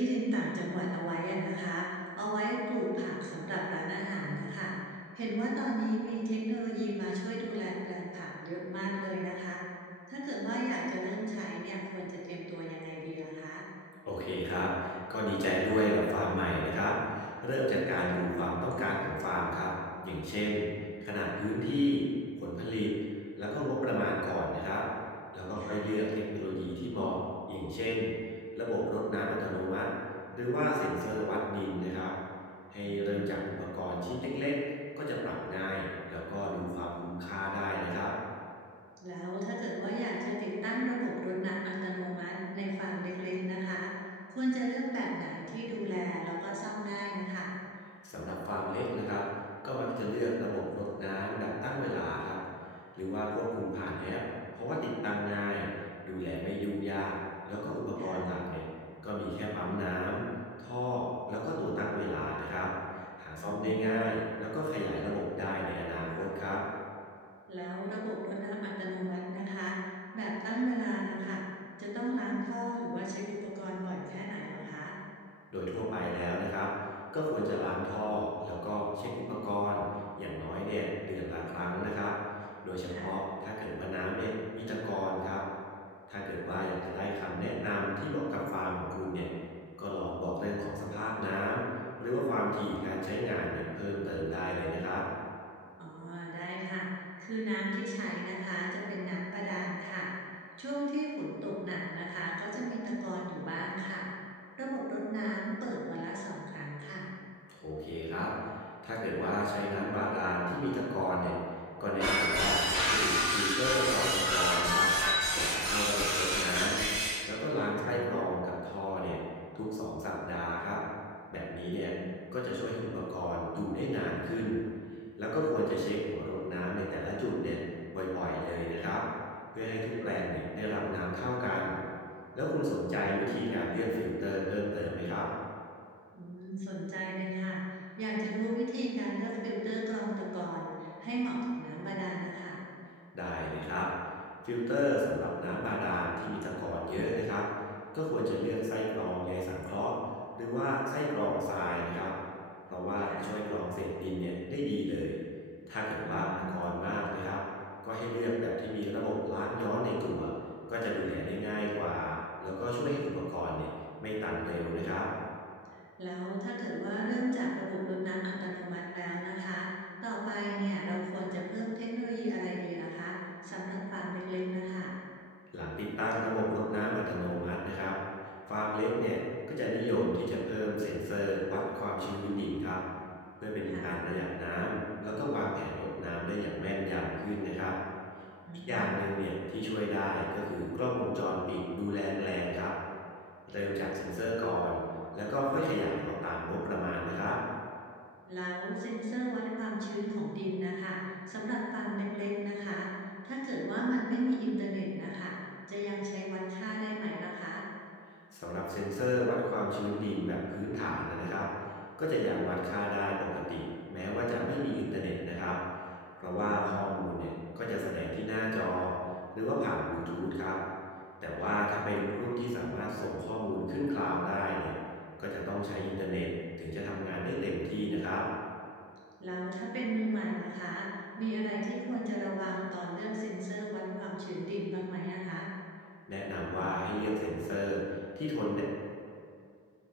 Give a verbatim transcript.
ดินต่างจังหวัดเอาไว้อะนะคะเอาไว้ปลูกผักสำหรับร้านอาหารนะคะเห็นว่าตอนนี้มีเทคโนโลยีมาช่วยดูแลแปลงผักเยอะมากเลยนะคะถ้าเกิดว่าอยากจะเริ่มใช้เนี่ยควรจะเตรียมตัวยังไงดีล่ะคะโอเคครับก็ดีใจด้วยกับฟาร์มใหม่นะครับเริ่มจากการดูความต้องการของฟาร์มครับอย่างเช่นขนาดพื้นที่ผลผลิตแล้วก็งบประมาณก่อนนะครับแล้วก็ค่อยเลือกเทคโนโลยีที่เหมาะอย่างเช่นระบบรดน้ำอัตโนมัติหรือว่าเซ็นเซอร์วัดดินนะครับให้เริ่มจากอุปกรณ์ชิ้นเล็กๆก็จะปรับง่ายแล้วก็ดูความคุ้มค่าได้นะครับ แล้วถ้าเกิดว่าอยากจะติดตั้งระบบรดน้ำอัตโนมัติในฟาร์มเล็กๆนะคะควรจะเลือกแบบไหนที่ดูแลแล้วก็ซ่อมได้นะคะสำหรับฟาร์มเล็กนะครับก็มักจะเลือกระบบรดน้ำแบบตั้งเวลาครับหรือว่าควบคุมผ่านแอปเพราะว่าติดตั้งง่ายดูแลไม่ยุ่งยากแล้วก็อุปกรณ์หลักเนี่ยก็มีแค่ปั๊มน้ำท่อแล้วก็ตัวตั้งเวลานะครับหาซ่อมได้ง่ายแล้วก็ขยายระบบได้ในอนาคตครับ แล้วระบบรดน้ำอัตโนมัตินะคะแบบตั้งเวลานะคะจะต้องล้างท่อหรือว่าเช็คอุปกรณ์บ่อยแค่ไหนเหรอคะโดยทั่วไปแล้วนะครับก็ควรจะล้างท่อแล้วก็เช็คอุปกรณ์อย่างน้อยเนี่ยเดือนละครั้งนะครับโดยเฉพาะถ้าเกิดว่าน้ำเนี่ยมีตะกอนครับถ้าเกิดว่าอยากจะได้คำแนะนำที่เหมาะกับฟาร์มของคุณเนี่ยก็ลองบอกเรื่องของสภาพน้ำหรือว่าความถี่การใช้งานเนี่ยเพิ่มเติมได้เลยนะครับ อ๋อได้ค่ะคือน้ำที่ใช้นะคะจะเป็นน้ำบาดาลค่ะช่วงที่ฝนตกหนักนะคะก็จะมีตะกอนอยู่บ้างค่ะระบบรดน้ำเปิดวันละสองครั้งค่ะโอเคครับ ถ้าเกิดว่าใช้น้ำบาดาลที่มีตะกอนเนี่ยก็แนะนำว่าฟิลเตอร์รองตะกอนครับเข้าระบบรดน้ำแล้วก็ล้างไส้กรองกับท่อเนี่ยทุกสองสัปดาห์ครับแบบนี้เนี่ยก็จะช่วยให้อุปกรณ์อยู่ได้นานขึ้นแล้วก็ควรจะเช็คหัวรดน้ำในแต่ละจุดเนี่ยบ่อยๆเลยนะครับเพื่อให้ทุกแปลงเนี่ยได้รับน้ำเท่ากันแล้วคุณสนใจวิธีการเลือกฟิลเตอร์เพิ่มเติมไหมครับ อืมสนใจเลยค่ะอยากจะรู้วิธีการเลือกฟิลเตอร์กรองตะกอนให้เหมาะกับน้ำบาดาลนะคะได้เลยครับฟิลเตอร์สำหรับน้ำบาดาลที่มีตะกอนเยอะนะครับก็ควรจะเลือกไส้กรองใยสังเคราะห์หรือว่าไส้กรองทรายนะครับเพราะว่าช่วยกรองเศษดินเนี่ยได้ดีเลยถ้าเกิดว่าตะกอนมากนะครับก็ให้เลือกแบบที่มีระบบล้างย้อนในตัวก็จะดูแลได้ง่ายกว่าแล้วก็ช่วยให้อุปกรณ์เนี่ยไม่ตันเร็วนะครับ แล้วถ้าเกิดว่าเริ่มจากระบบรดน้ำอัตโนมัติแล้วนะคะต่อไปเนี่ยเราควรจะเพิ่มเทคโนโลยีอะไรดีล่ะคะสำหรับฟาร์มเล็กๆนะคะหลังติดตั้งระบบรดน้ำอัตโนมัตินะครับฟาร์มเล็กเนี่ยก็จะนิยมที่จะเพิ่มเซ็นเซอร์วัดความชื้นดินครับเพื่อเป็นการค่ะประหยัดน้ำแล้วก็วางแผนรดน้ำได้อย่างแม่นยำขึ้นนะครับอีกอย่างหนึ่งเนี่ยที่ช่วยได้ก็คือกล้องวงจรปิดดูแลแปลงครับเริ่มจากเซ็นเซอร์ก่อนแล้วก็ค่อยขยายเอาตามงบประมาณนะครับ แล้วเซ็นเซอร์วัดความชื้นของดินนะคะสำหรับฟาร์มเล็กๆนะคะถ้าเกิดว่ามันไม่มีอินเทอร์เน็ตนะคะจะยังใช้วัดค่าได้ไหมล่ะคะสำหรับเซ็นเซอร์วัดความชื้นดินแบบพื้นฐานนะครับก็จะยังวัดค่าได้ปกติแม้ว่าจะไม่มีอินเทอร์เน็ตนะครับเพราะว่าข้อมูลเนี่ยก็จะแสดงที่หน้าจอหรือว่าผ่านบลูทูธครับแต่ว่าถ้าเป็นรุ่นที่สามารถส่งข้อมูลขึ้นคลาวด์ได้เนี่ยก็จะต้องใช้อินเทอร์เน็ตถึงจะทำงานได้เต็มที่นะครับ แล้วถ้าเป็นมือใหม่นะคะมีอะไรที่ควรจะระวังตอนเลือกเซ็นเซอร์วัดความชื้นดินบ้างไหมนะคะแนะนำว่าให้เลือกเซ็นเซอร์ที่ทน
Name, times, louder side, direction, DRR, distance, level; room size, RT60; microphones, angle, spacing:
voice 1, 0.0-9.6 10.1-13.7 25.6-25.8 32.8-33.3 39.0-47.5 58.0-58.2 63.4-63.8 67.5-71.4 71.8-75.0 82.9-83.2 95.8-100.1 100.6-104.1 104.6-107.1 117.8-117.9 121.7-122.1 129.9-130.1 132.7-133.3 136.1-142.6 153.0-153.3 156.0-156.5 165.7-175.0 183.7-183.9 188.4-188.9 193.6-193.8 198.3-205.4 205.7-207.7 216.4-216.9 221.4-221.6 229.2-230.9 231.2-235.5, right 1 dB, 55° right, -3 dB, 0.4 m, -36 dB
voice 2, 14.1-19.7 20.0-22.0 22.4-24.8 25.3-27.2 27.5-28.1 28.5-29.9 30.3-32.1 32.7-34.6 35.0-38.1 48.0-49.2 49.6-52.4 53.0-54.2 54.6-57.1 57.4-58.6 59.0-60.2 60.6-66.6 75.5-76.7 77.1-82.1 82.6-85.4 86.1-89.3 89.8-95.0 107.5-116.8 117.3-119.2 119.5-120.8 121.3-121.9 122.3-124.6 125.2-127.6 127.9-129.0 129.5-131.7 132.4-135.3 143.1-143.9 144.4-147.7 147.9-152.1 152.7-155.2 155.7-157.4 157.8-160.3 160.7-163.7 164.0-165.1 175.5-177.9 178.2-179.2 179.5-182.8 183.4-187.7 188.7-192.7 193.5-194.8 195.1-197.4 208.3-211.7 212.0-219.0 219.3-220.6 221.2-224.7 225.2-226.3 226.6-228.3 236.1-238.6, left 1 dB, 45° left, -4 dB, 0.4 m, -33 dB
sound 1, 112.0-117.2, equal, 15° right, 0.7 m, -29 dB
2.6 x 2.1 x 2.3 m, 2.2 s
head